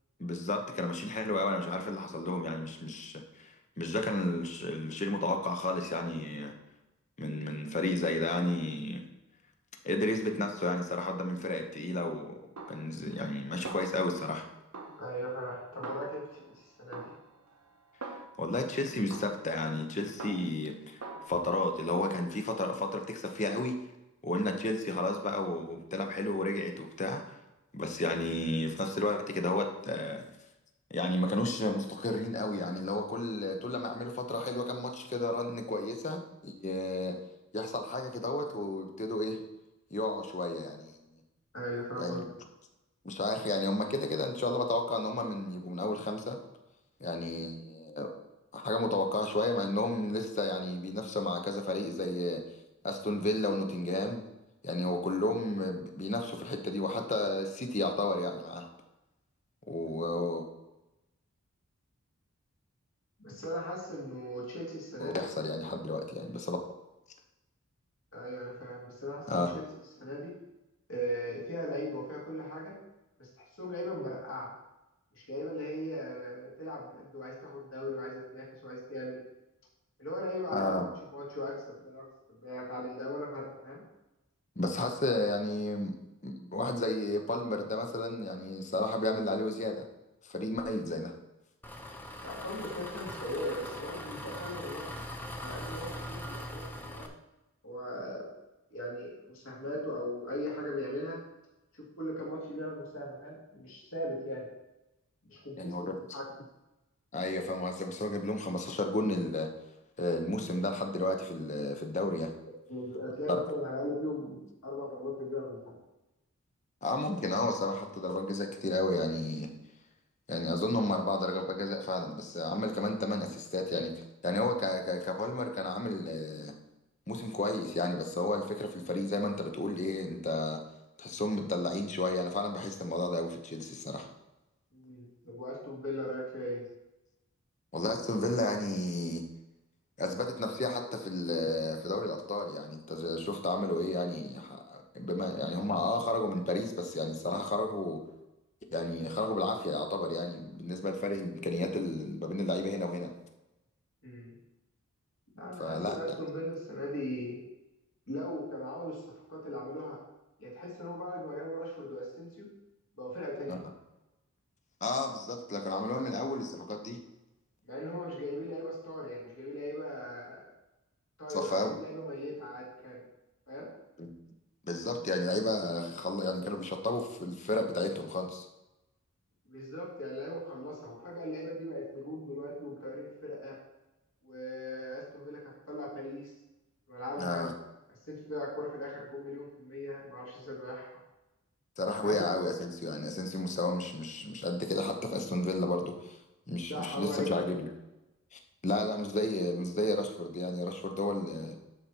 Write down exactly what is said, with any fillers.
بالظبط كانوا ماشيين حلو قوي، انا مش عارف إيه اللي حصل لهم يعني، مش مش مش ده كان الش- الشيء المتوقع خالص يعني، من من فريق زي ده يعني. قدر يثبت نفسه يعني الصراحه قدام الفرق التقيله، وكان ز- يعني ماشي كويس قوي الصراحه. ايوه فعلا. طب ورأيك ايه في تشيلسي السنة دي؟ والله تشيلسي مش ثابته يعني، تشيلسي فترات، اللي هو كان في فتره فتره بتكسب فيها قوي، وقلنا تشيلسي خلاص بقى وبتلعب حلو ورجعت وبتاع. بس يعني في نفس الوقت كده هو يعني ما كانوش مستقرين قوي يعني، اللي هو كل طول لما يعملوا فتره حلوه كام ماتش كده رن كويسه، ي- يحصل حاجه كده اهوت ويبتدوا ايه، يقعوا شويه يعني. ايوه فاهم يعني قصدك. مش عارف يعني، هم كده كده ان شاء الله بتوقع ان هم من يبقوا من اول خمسه يعني. حاجه متوقعه شويه مع انهم لسه يعني بينافسوا مع كذا فريق زي استون فيلا ونوتنجهام. يعني هو كلهم بينافسوا في الحته دي، وحتى السيتي يعتبر يعني معاهم. بس انا حاسس انه تشيلسي السنة دي. وبيحصل يعني لحد دلوقتي يعني، بس بط... ايوه انا فاهم، بس انا حاسس ان اه تشيلسي السنة دي آه، فيها لعيبة وفيها كل حاجة، بس تحسهم لعيبة مرقعة، مش لعيبة اللي هي تلعب بجد وعايز تاخد دوري وعايزة تنافس وعايز تعمل، اللي هو لعيبة العب اه ماتش في ماتش واكسب ده اخسر ده اتعادل ده ولا فارقة، فاهم؟ بس حاسس يعني واحد زي بالمر ده مثلا يعني صراحة بيعمل اللي عليه وزيادة، فريق ميت زي ده. لا بالمر كده كده مش طبيعي، بس برضه مش ده حل الوحش، على قد ما هو بيجيب بطولات وبتاع. هو يعني مساهماته او اي حاجة بيعملها، شوف كل كام ماتش بيعمل مساهمة، فاهم؟ مش ثابت يعني، مش يعني هو جاب، كونسيستنت حتى. ايوه فاهم قصدك، بس هو جاب لهم خمستاشر جون ال- الموسم ده لحد دلوقتي في ال- في الدوري يعني. هتلاقي طب مثلا على الاقل فيهم اربع ضربات جزاء ولا حاجة. اه ممكن، اه صراحة حط ضربات جزاء كتير قوي يعني. يعني اظن هم اربع ضربات جزاء فعلا، بس عمل كمان ثمان اسيستات يعني. يعني هو ك ك كبالمر كان عامل آه، موسم كويس يعني. بس هو الفكرة في الفريق زي ما انت بتقول ايه، انت تحسهم متدلعين شويه. انا فعلا بحس الموضوع ده قوي في تشيلسي الصراحه. مم. طب واستون فيلا رايك فيها ايه؟ والله استون فيلا يعني اثبتت نفسها حتى في ال- في دوري الابطال يعني. انت شفت عملوا ايه يعني، ح- بما يعني هم اه خرجوا من باريس، بس يعني الصراحه خرجوا، يعني خرجوا بالعافيه يعتبر يعني، بالنسبه لفرق الامكانيات ال- ما بين اللعيبه هنا وهنا. مم. لا انا حاسس ان فلا. استون فيلا السنه دي لو كانوا عملوا الصفقات اللي عملوها، يعني تحس ان هم بعد ما جابوا راشفورد واسينسيو بقوا فرقه تانية. اه آه، بالظبط، لكن عملوها من الاول الصفقات دي. مع ان هم مش جايبين لعيبه ستار، يعني مش جايبين لعيبه طايره، صفى قوي. جايبين لعيبه ميته عادي كانوا، فاهم؟ بالظبط يعني لعيبه خل... يعني كانوا بيشطبوا في الفرق بتاعتهم خالص. بالظبط يعني لعيبه مخلصه، وفجاه اللعيبه دي بقت نجوم دلوقتي ومطيرين الفرقه. واستون فيلا كانت هتطلع باريس في ملعبها. آه. اسينسيو ضيع كوره في الاخر جون مليون في الميه، ما اعرفش ازاي ضيعها. صراحة وقع قوي اسينسيو يعني. اسينسيو مستواه مش مش مش قد كده حتى في استون فيلا برضو. مش لا مش هو لسه مش رجع. عاجبني. لا لا، مش زي مش زي راشفورد يعني. راشفورد هو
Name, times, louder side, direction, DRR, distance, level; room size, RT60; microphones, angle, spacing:
voice 1, 0.2-6.5 7.2-9.0 9.8-12.4 12.7-14.5 18.4-23.7 24.2-27.2 27.7-30.2 30.9-37.2 37.5-39.4 39.9-41.0 42.0-42.2 43.0-46.4 47.0-48.1 48.5-52.4 52.8-54.2 54.6-58.7 59.7-60.5 65.0-66.6 69.3-69.5 80.5-80.9 84.6-86.0 86.2-89.9 90.2-91.1 105.6-106.0 107.1-109.5 110.0-112.3 113.3-113.4 116.8-119.5 120.3-126.5 127.1-130.6 131.0-134.1 137.7-139.2 140.0-148.0 148.7-153.1 155.6-156.0 163.5-163.6 164.8-167.0 171.3-171.8 174.0-174.1 174.6-178.5 187.2-187.5 191.8-196.2 196.5-197.7 198.3-201.5, left 2 dB, 30° left, 5 dB, 0.9 m, -32 dB
Snare drum, 12.6-13.4 13.6-14.4 14.7-16.5 16.9-18.6 19.1-20.7 21.0-21.3, right 3 dB, 90° right, 1.2 m, -45 dB
voice 2, 15.0-17.1 41.5-42.3 63.2-65.3 68.1-69.6 70.0-70.3 70.9-72.8 73.2-74.5 75.1-79.2 80.0-82.0 82.4-83.8 92.2-94.8 95.4-97.1 97.6-98.3 98.7-101.2 101.7-104.5 105.3-106.2 112.7-115.8 134.7-136.6 154.0-154.4 155.3-157.4 158.1-160.0 160.4-162.5 162.9-163.6 165.9-166.0 167.6-170.5 171.2-173.0 173.5-173.7 179.5-183.6 184.2-186.3 186.9-187.4 188.1-190.9 192.0-192.2 196.7-197.3, left 1 dB, 65° left, -5 dB, 2.9 m, -38 dB
Engine, 91.6-97.1, left 1 dB, 10° left, 0.6 m, -41 dB
12.5 x 4.3 x 4.5 m, 0.95 s
head